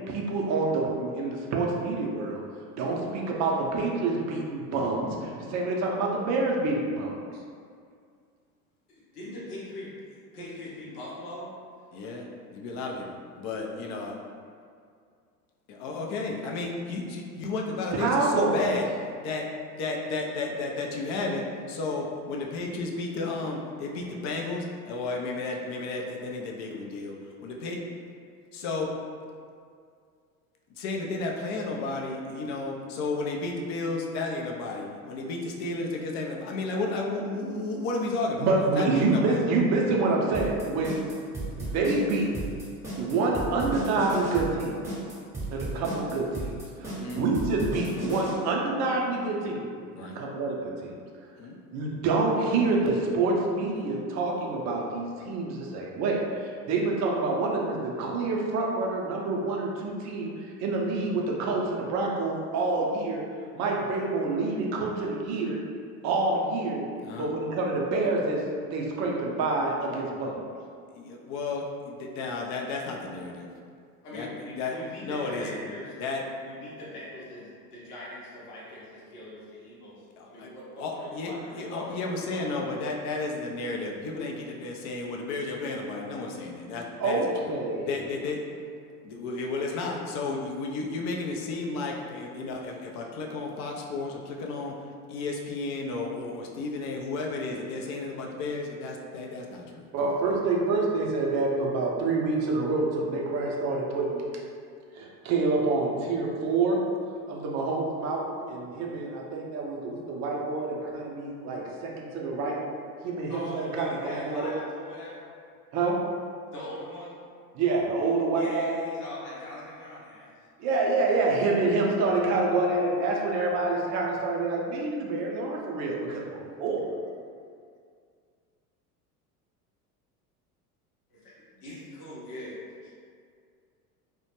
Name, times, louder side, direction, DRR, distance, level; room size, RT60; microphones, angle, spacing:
voice 1, 0.1-2.4 2.8-7.2 18.0-18.6 38.4-41.0 41.6-42.3 43.0-44.8 45.5-46.5 46.8-51.0 51.7-60.3 60.6-63.2 63.5-65.6 66.0-66.8 67.2-68.4 68.7-70.3 87.0-88.2 99.9-104.2 105.0-106.8 107.3-112.6 113.0-114.5 115.7-116.0 117.6-118.8 120.6-126.9, right 3 dB, 40° right, -1 dB, 0.5 m, -27 dB
voice 2, 9.1-11.5 74.0-76.0 76.4-82.6 113.3-115.3 116.5-117.1 118.3-120.3 120.6-120.7 131.1-132.6 132.8-132.9, left 1 dB, 90° left, -7 dB, 0.8 m, -41 dB
voice 3, 11.9-12.3 12.5-14.2 15.7-18.9 19.2-19.5 19.8-27.2 27.4-27.8 28.5-28.9 30.8-39.4 47.0-47.3 49.9-50.2 51.4-51.6 67.0-67.4 71.0-73.5 74.1-74.3 74.6-74.8 75.0-75.6 76.0-76.2 80.2-80.5 80.8-87.3 87.8-88.4 89.0-94.7 95.1-100.1, left 3 dB, 40° left, 0 dB, 0.4 m, -33 dB
sound 1, 40.3-48.3, right 2 dB, 5° right, 0.7 m, -34 dB
2.1 x 2.1 x 2.9 m, 2.2 s
hypercardioid pair, 80°, 45 cm